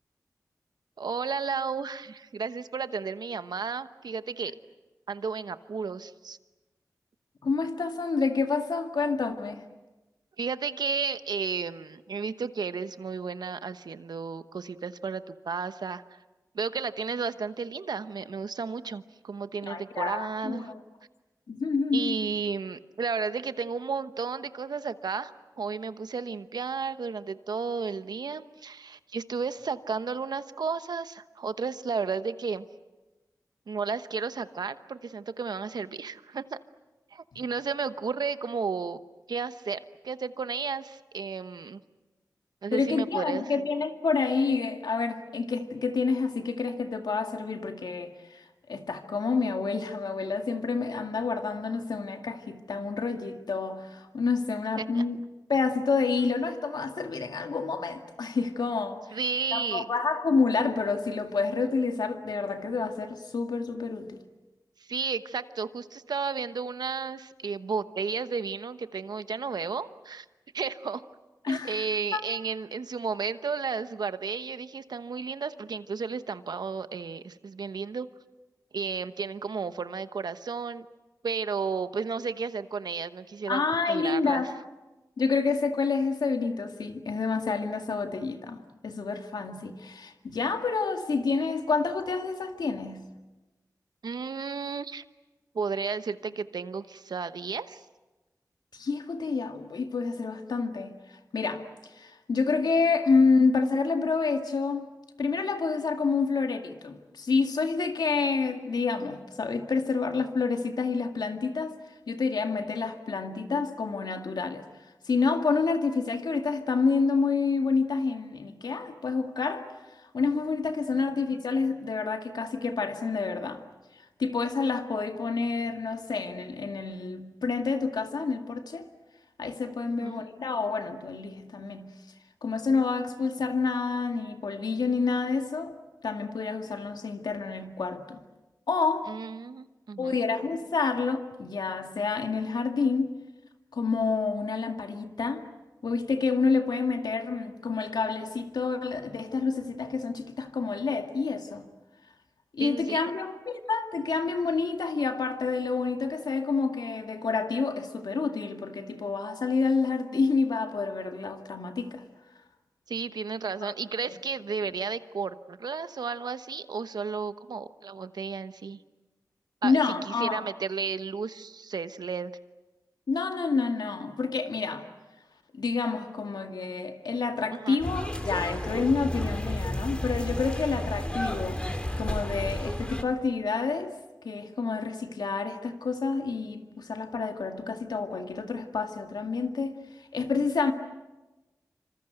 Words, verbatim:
Hola Lau, gracias por atender mi llamada. Fíjate que ando en apuros. ¿Cómo estás, André? ¿Qué pasó? Cuéntame. Fíjate que em, he visto que eres muy buena haciendo cositas para tu casa. Veo que la tienes bastante linda, me, me gusta mucho cómo tienes Ay, decorada. gracias. Y mm, la verdad es que tengo un montón de cosas acá. Hoy me puse a limpiar durante todo el día y estuve sacando algunas cosas, otras la verdad es de que no las quiero sacar porque siento que me van a servir. Y no se me ocurre como qué hacer, qué hacer con ellas. Em, no sé ¿Pero si qué me tienes? podrías. ¿Qué tienes por ahí? A ver, ¿en qué, qué tienes así que crees que te pueda servir? Porque estás como mi abuela. Mi abuela siempre me anda guardando, no sé, una cajita, un rollito, no sé, una- un pedacito de hilo. No, esto me va a servir en algún momento. Y es como, tampoco vas Sí, a acumular, pero si lo puedes reutilizar, de verdad que te va a ser súper, súper útil. sí, exacto. Justo estaba viendo unas eh, botellas de vino que tengo, ya no bebo, pero eh, en, en, en su momento las guardé y yo dije están muy lindas porque incluso el estampado eh, es, es bien lindo. Eh, tienen como forma de corazón, pero pues no sé qué hacer con ellas, no quisiera ¡Ay, tirarlas. linda! Yo creo que sé cuál es ese vinito, sí. Es demasiado linda esa botellita. Es súper fancy. Ya, pero si tienes, ¿cuántas botellas de esas tienes? Mm, podría decirte que tengo quizá diez. Diez botellas. Uy, puedes hacer bastante. Mira, yo creo que mm, para sacarle provecho, primero la puedes usar como un florerito. Si sois de que, digamos, sabéis preservar las florecitas y las plantitas, yo te diría meter las plantitas como naturales. Si no, pon una artificial que ahorita están viendo muy bonitas en, en IKEA. Puedes buscar unas muy bonitas que son artificiales, de verdad que casi que parecen de verdad. Tipo esas las podéis poner, no sé, en el, en el frente de tu casa, en el porche. Ahí se pueden ver Ujú. bonitas o bueno, tú eliges también. Como eso no va a expulsar nada, ni polvillo, ni nada de eso, también pudieras usarlo no sé, interno en el cuarto. O Mm, ujú. pudieras usarlo, ya sea en el jardín, como una lamparita. O viste que uno le puede meter mm, como el cablecito de estas lucecitas que son chiquitas como L E D y eso. Sí, Y sí, te quedan bien sí. bonitas, te quedan bien bonitas y aparte de lo bonito que se ve como que decorativo, es súper útil porque tipo vas a salir al jardín y vas a poder ver las otras maticas. Sí, tienes razón. ¿Y crees que debería de cortarlas o algo así? ¿O solo como la botella en sí? Ah, No, si quisiera ah, meterle luces L E D. no, no, no, no, porque mira, digamos como que el atractivo, Ujú. ya, esto es una opinión mía, ¿no? Pero yo creo que el atractivo como de este tipo de actividades, que es como de reciclar estas cosas y usarlas para decorar tu casita o cualquier otro espacio, otro ambiente, es precisamente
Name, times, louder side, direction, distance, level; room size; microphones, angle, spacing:
voice 1, 1.0-4.6 5.1-6.4 10.4-16.0 16.5-20.7 21.9-32.7 33.7-36.6 37.1-39.0 39.3-41.8 42.6-43.4 54.8-55.0 59.1-59.9 64.8-70.3 70.5-71.0 71.5-78.1 78.7-80.8 81.2-83.6 83.9-84.4 94.0-95.0 95.5-97.8 130.0-130.2 139.1-140.2 152.6-153.0 162.9-168.8 169.6-169.8 170.0-172.3 177.6-177.8, right 5 dB, 80° right, 1.0 m, -33 dB
voice 2, 7.4-9.6 19.6-20.8 21.5-22.2 37.3-37.4 42.7-55.2 55.5-59.2 59.5-64.2 71.4-71.8 72.1-72.2 83.5-84.6 85.2-93.1 98.7-101.6 101.9-104.9 105.2-111.8 112.1-114.6 115.1-123.6 124.2-128.9 129.4-131.9 132.4-135.8 136.0-138.2 138.7-139.1 140.0-143.1 143.7-145.5 145.8-151.6 152.5-162.0 169.6-170.5 173.1-174.9 175.5-184.0 184.2-190.7, left 4 dB, 85° left, 2.1 m, -28 dB
sound 1, 177.8-183.0, left 1 dB, 15° left, 2.8 m, -32 dB
26.0 x 26.0 x 8.0 m
cardioid pair, 55°, 7 cm